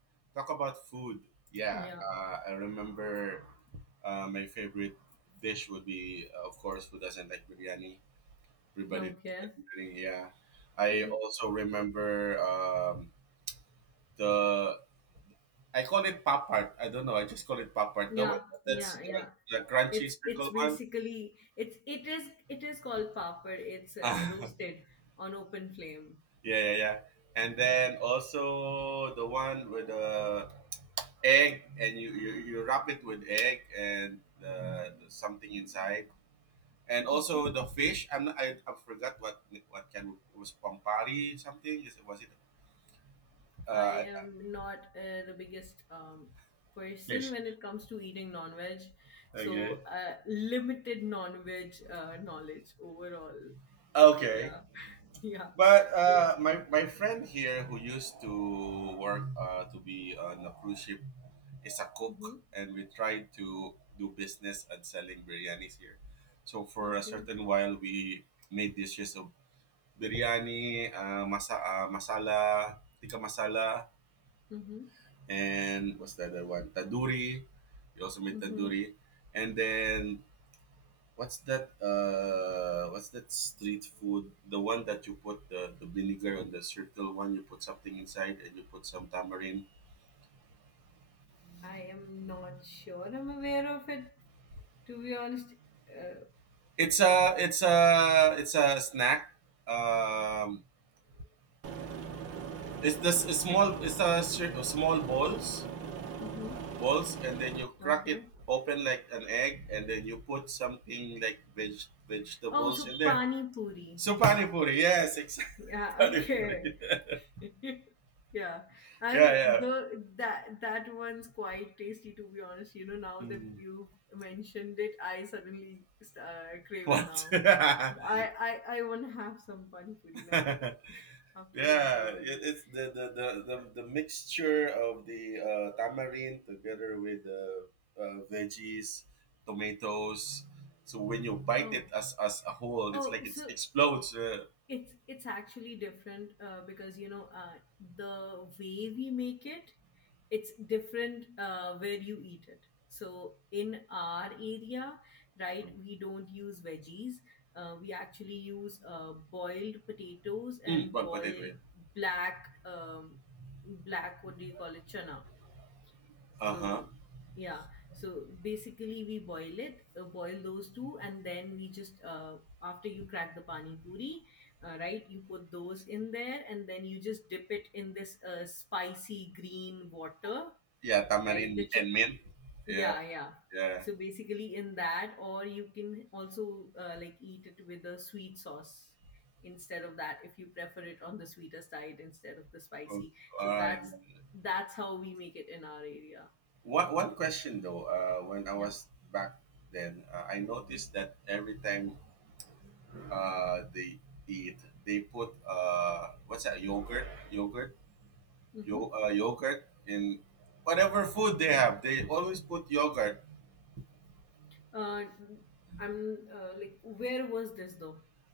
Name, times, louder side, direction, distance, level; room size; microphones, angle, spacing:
voice 1, 0.4-1.2 1.5-3.5 4.0-4.9 5.4-8.0 8.8-9.1 9.7-10.3 10.8-13.1 13.5-13.6 14.2-14.8 15.7-18.4 18.7-20.8 24.0-24.5 26.4-27.1 27.3-30.6 31.0-36.1 36.9-42.3 43.7-44.2 47.1-47.3 49.3-49.8 53.9-54.6 55.6-61.1 61.5-65.9 66.5-68.2 68.5-69.3 70.0-73.9 75.3-77.4 78.0-78.9 79.3-80.2 81.2-89.6 91.4-91.8 92.2-92.3 96.8-99.3 99.7-100.6 102.8-105.6 106.8-108.2 108.5-113.1 114.0-115.6 116.0-116.3 116.8-117.2 119.1-119.6 123.2-123.6 126.9-128.1 130.1-131.2 131.5-137.7 138.0-139.0 139.5-140.5 140.9-143.2 143.6-144.5 155.6-155.7 160.7-161.5 166.4-166.8 180.8-182.2 182.7-183.0 183.5-183.9 192.9-193.0 193.3-193.8 196.6-198.8 199.1-199.4 199.7-202.0 202.5-202.6 202.9-204.0 204.3-204.6 204.9-207.7 208.6-210.2 210.6-213.4 215.7-215.8, right 7 dB, 55° right, 1.0 m, -32 dB
voice 2, 1.7-2.1 8.9-9.6 10.9-11.2 18.1-19.3 19.9-26.2 27.6-27.9 37.1-37.4 43.7-46.3 46.8-53.5 54.4-54.5 54.7-55.6 56.1-56.2 62.1-62.4 66.8-67.3 74.5-74.9 78.3-78.7 91.6-94.2 94.9-95.6 95.9-96.3 106.2-106.6 107.8-108.2 112.5-114.1 115.6-116.9 117.4-117.9 118.3-127.3 128.0-130.5 130.9-131.1 131.3-132.4 141.6-141.8 142.9-143.6 144.7-149.7 150.3-152.6 152.9-163.2 163.6-165.3 166.5-166.9 167.4-180.6 181.2-181.9 182.7-183.4 183.9-188.9 189.4-193.9 194.3-196.3 198.6-198.7 208.5-208.9 214.7-215.4 215.8-218.1, left 3 dB, 25° left, 0.5 m, -40 dB
Aircraft, 101.6-107.6, right 6 dB, 35° right, 0.5 m, -40 dB
2.4 x 2.1 x 2.6 m
cardioid pair, 165°, 47 cm